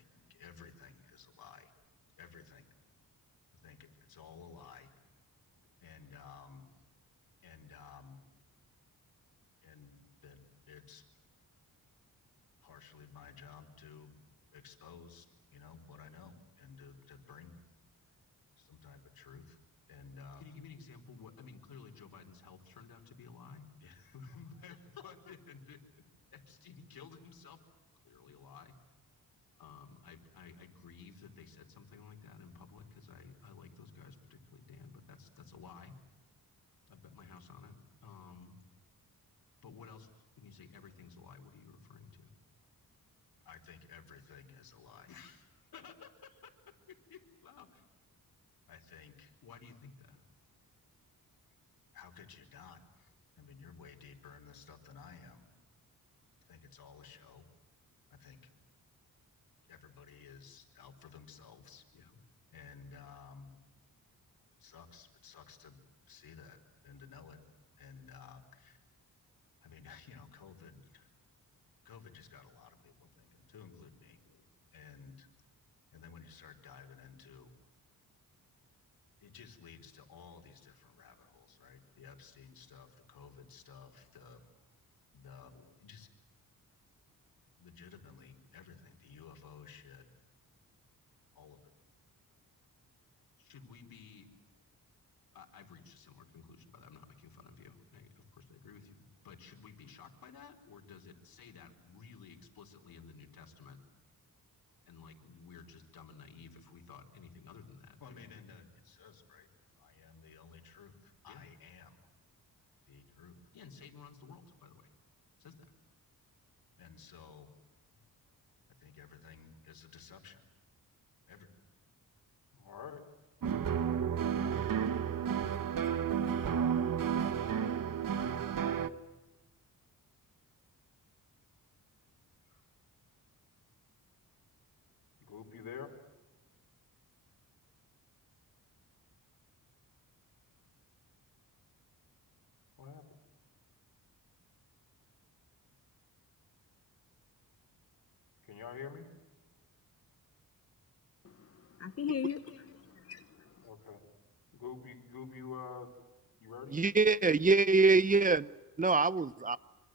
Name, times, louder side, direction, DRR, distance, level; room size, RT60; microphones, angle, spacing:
voice 1, 0.0-1.7 2.2-2.7 3.6-4.9 5.8-6.7 7.4-8.2 9.6-11.0 12.6-14.2 14.5-15.2 15.5-17.6 18.6-19.6 19.9-25.8 26.3-27.6 28.0-28.7 29.6-35.9 36.9-37.7 38.0-38.6 39.6-40.1 40.4-42.1 43.4-45.4 45.7-46.5 46.9-47.8 48.7-50.2 51.9-53.1 53.4-55.5 56.5-57.4 58.2-58.4 59.7-62.2 62.5-63.5 64.6-65.8 66.1-66.6 66.8-67.4 67.8-68.8 69.6-71.1 71.8-74.4 74.7-75.3 75.9-77.5 79.2-84.4 85.1-86.1 87.6-90.1 91.3-91.6 93.4-94.2 95.3-103.8 104.9-109.5 109.8-111.9 112.9-114.8 115.4-115.5 116.8-117.5 118.8-120.4 121.3-121.5 122.5-123.0 135.2-135.9 142.8-143.0 148.4-149.1 152.4-152.8 153.6-154.0 154.5-155.9 156.4-156.8, left 6 dB, 75° left, 3 dB, 4.7 m, -53 dB
sound 1, 123.4-128.9, right 8 dB, 65° right, 1.6 m, -32 dB
voice 2, 151.2-153.7, left 8 dB, 40° left, 13 dB, 1.0 m, -39 dB
voice 3, 156.7-158.5 158.8-159.6, right 3 dB, 20° right, 18 dB, 0.8 m, -25 dB
26.5 x 25.5 x 7.9 m, 1.1 s
cardioid pair, 100°, 36 cm